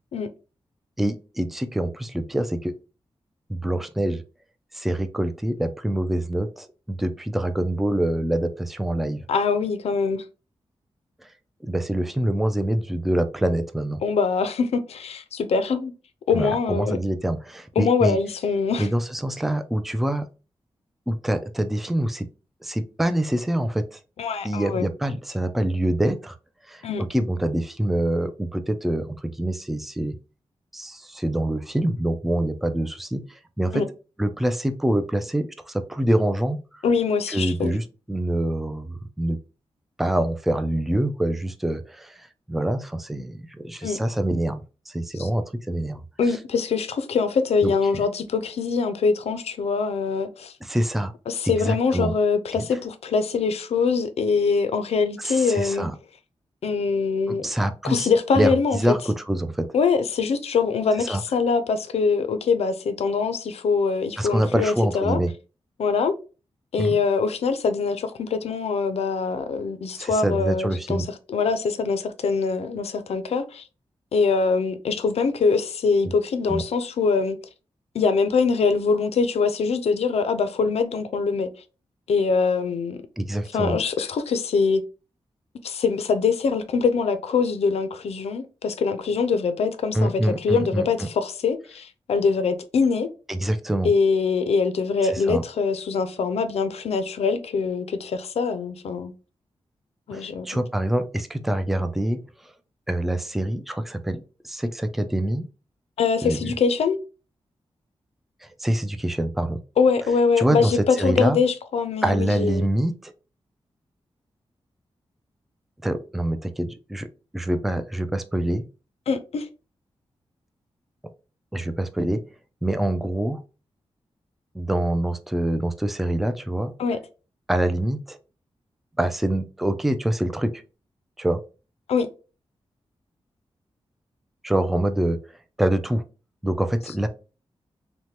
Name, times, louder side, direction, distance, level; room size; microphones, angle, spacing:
voice 1, 1.0-2.7 3.5-4.2 4.7-9.2 11.2-11.3 11.6-14.0 16.3-18.2 18.8-20.3 21.1-22.3 22.6-24.0 24.4-26.4 26.7-30.2 30.7-33.8 34.2-36.8 37.3-39.4 40.0-46.0 46.3-46.4 47.6-48.0 50.6-51.1 51.4-52.1 55.2-55.9 57.3-58.1 58.3-59.7 61.1-61.2 64.2-65.3 66.8-66.9 70.0-71.1 76.5-76.6 83.2-83.8 89.9-91.1 93.3-93.9 95.0-95.4 100.1-102.5 102.9-105.5 106.2-106.5 108.4-109.6 110.4-110.7 111.0-111.4 112.0-113.1 115.8-117.1 117.3-118.7 121.5-122.2 122.6-123.4 124.5-126.7 127.5-128.2 129.0-130.6 131.2-131.4 134.4-135.2 135.6-136.0 136.4-137.1, right 1 dB, ahead, 0.3 m, -25 dB
voice 2, 9.3-10.2 14.0-15.9 16.3-17.0 17.8-18.9 24.2-24.9 26.8-27.0 33.7-33.8 36.8-37.7 43.8-44.0 45.2-45.3 46.2-50.5 51.3-55.9 56.6-57.5 57.8-58.8 59.7-65.2 65.8-66.1 66.7-73.7 74.1-77.4 77.9-81.5 82.1-83.0 83.5-84.8 85.6-93.1 93.8-99.1 100.1-100.6 106.0-107.0 109.8-112.7 119.1-119.5 126.8-127.0 131.9-132.1, left 5 dB, 80° left, 0.4 m, -23 dB
2.8 x 2.1 x 3.2 m
cardioid pair, 80°, 10 cm